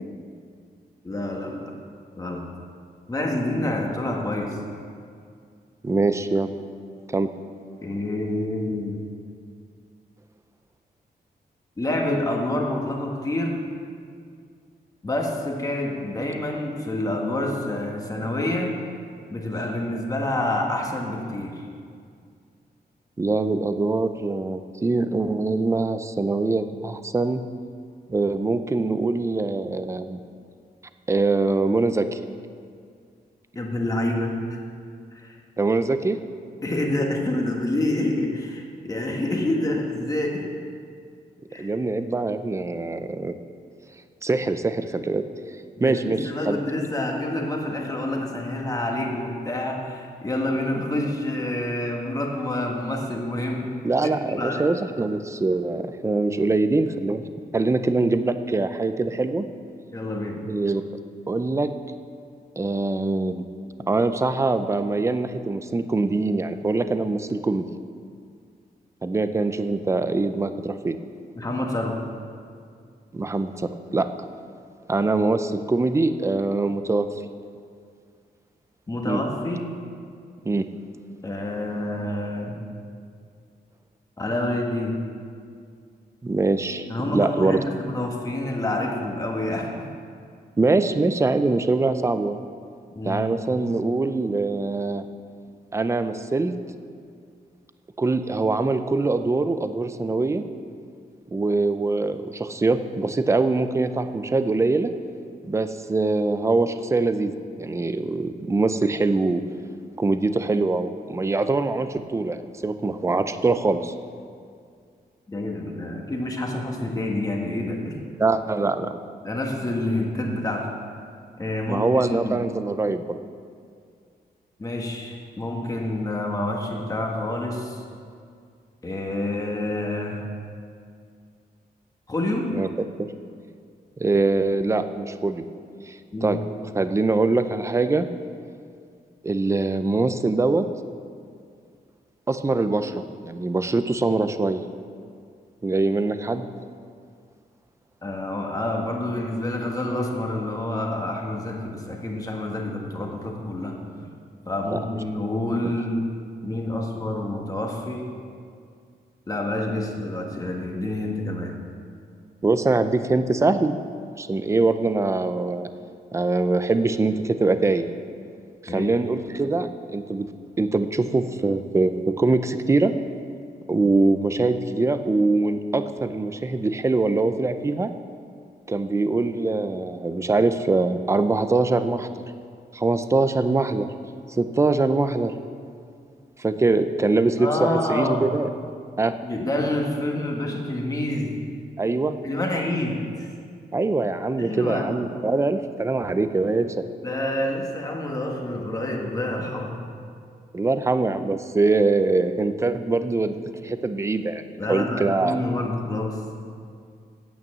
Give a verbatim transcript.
لا لا، غلط. ماجد الدين طلع كويس. ماشي يلا كمل. إيه... لعبت أدوار مطلقة كتير، بس كانت دايما في الأدوار الثانوية بتبقى بالنسبة لها أحسن بكتير. لعب الأدوار كتير لما الثانوية أحسن. آه، ممكن نقول آه، آه، منى زكي. يا ابن اللعيبة. يا منى زكي. ايه ده؟ طب ليه؟ يعني ايه ده؟ ازاي؟ يا ابني عيب بقى يا ابني. آه، سحر سحر خلي بالك. ماشي لسه ماشي بقى، خل... كنت لسه هجيب لك بقى في الاخر اقول لك اسهلها عليك وبتاع. يلا بينا نخش آه، مرات م- ممثل مهم. لا لا يا باشا، باشا احنا مش احنا مش قليلين، خلي بالك. خلينا كده نجيب لك حاجة كده حلوة. يلا بينا. آه، بقول لك. آه، أنا بصراحة بقى ميال ناحية الممثلين الكوميديين، يعني بقول لك أنا ممثل كوميدي. خلينا كده نشوف أنت إيه دماغك تروح فين. محمد ثروت. محمد ثروت لا. أنا ممثل كوميدي آه، متوفي. مم. متوفي. مم. آه... علاء ولي الدين. ماشي هم لا دول برضه. الناس المتوفيين اللي عارفهم قوي يعني. ماشي ماشي عادي، مش هيبقى صعب برضه. مم. تعالى مثلا نقول آه، أنا مثلت كل هو عمل كل أدواره أدوار ثانوية، و- و- وشخصيات بسيطة قوي، ممكن يطلع في مشاهد قليلة، بس آه، هو شخصية لذيذة يعني. ممثل حلو، كوميديته حلوة، وما- يعتبر ما عملش بطولة يعني. سيبك، ما ما عملش بطولة خالص. ده إيه ده؟ ده اكيد مش حسن حسني تاني، يعني ايه ده؟ لا لا لا. ده نفس الهنتات بتاعته. آه، ما هو أنا ممكن. فعلا كان قريب برضه. ماشي ممكن آه، ما عملش بتاع خالص. آه، خوليو. أنا أفكر. آه لا مش كله. طيب مم. خليني أقول لك على حاجة. الممثل دوت أسمر البشرة، يعني بشرته سمرة شوية. جاي منك حد؟ آه آه، برضه بالنسبة لي غزال الأسمر اللي هو أحمد زكي، بس أكيد مش أحمد زكي، ده بطولات أفريقيا كلها. لا مش فممكن نقول مين أسمر ومتوفي. لا بلاش جسم دلوقتي، يعني اديني هنت كمان. بص، انا هديك هنت سهل عشان ايه برضه. انا انا ما بحبش ان انت كده تبقى تايه. خلينا ماشي. نقول كده. انت بت... انت بتشوفه في في, في كوميكس كتيره ومشاهد كتيره، ومن اكثر المشاهد الحلوه اللي هو طلع فيها كان بيقول آه، مش عارف، آه، أربعتاشر محضر، خمستاشر محضر، ستاشر محضر. فاكر كان لابس لبس واحد صعيدي آه كده. ها. ده اللي في فيلم الباشا تلميذ. ايوه سليمان عيد. ايوه يا عم، كده يا عم، أيوه. انا الف سلام عليك يا باشا. ده لسه يا عم متوفي من قريب، الله يرحمه. الله يرحمه يا عم، بس آه، انت برضه وديتك في حتة بعيدة يعني، لا لا حاولت لا، كده. فيلم برضه خلاص.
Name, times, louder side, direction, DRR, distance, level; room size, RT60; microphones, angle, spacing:
voice 1, 1.0-1.7 2.2-2.4 3.1-4.5 7.8-9.0 11.8-13.6 15.0-18.7 19.3-21.6 33.5-34.6 35.1-35.4 36.6-40.5 41.5-41.7 45.8-53.7 54.0-54.7 59.9-60.4 71.4-72.0 78.9-79.7 81.2-82.6 84.2-85.0 86.9-89.8 92.9-93.3 115.3-118.0 119.2-120.7 121.4-122.4 124.6-127.8 128.8-130.2 132.1-132.5 136.1-136.4 148.0-154.1 154.4-156.0 156.4-158.0 159.3-161.5 168.7-168.9 187.4-188.3 189.2-191.4 192.2-193.3 194.4-194.9 197.0-199.8 204.6-206.2, left 1 dB, 20° left, 0 dB, 1.5 m, -27 dB
voice 2, 5.8-6.5 7.1-7.3 23.2-27.4 28.1-30.2 31.1-32.2 35.6-36.2 41.6-43.4 44.2-45.3 45.8-46.6 53.8-57.2 57.5-59.5 60.5-60.8 61.3-61.7 62.6-63.5 63.9-67.6 69.0-71.0 73.1-74.1 74.9-77.1 79.0-79.2 80.4-80.7 86.2-87.6 90.6-92.4 93.0-95.0 95.7-96.5 98.0-100.4 101.3-104.9 105.4-107.3 107.6-109.4 110.0-113.9 118.2-119.0 121.7-123.2 132.5-132.7 133.0-133.1 134.0-135.5 135.9-136.4 136.7-138.1 139.2-140.7 142.3-144.6 145.6-146.5 154.7-154.8 162.4-163.7 164.1-165.7 166.1-167.9 168.6-170.3 170.6-172.9 173.7-177.9 178.7-182.2 182.7-183.9 184.3-185.3 186.4-188.5 189.0-189.1 191.8-192.2 193.7-196.8 200.5-205.4, right 3 dB, 15° right, 10 dB, 0.5 m, -23 dB
9.2 x 8.7 x 7.3 m, 2.2 s
wide cardioid pair, 155°, 17 cm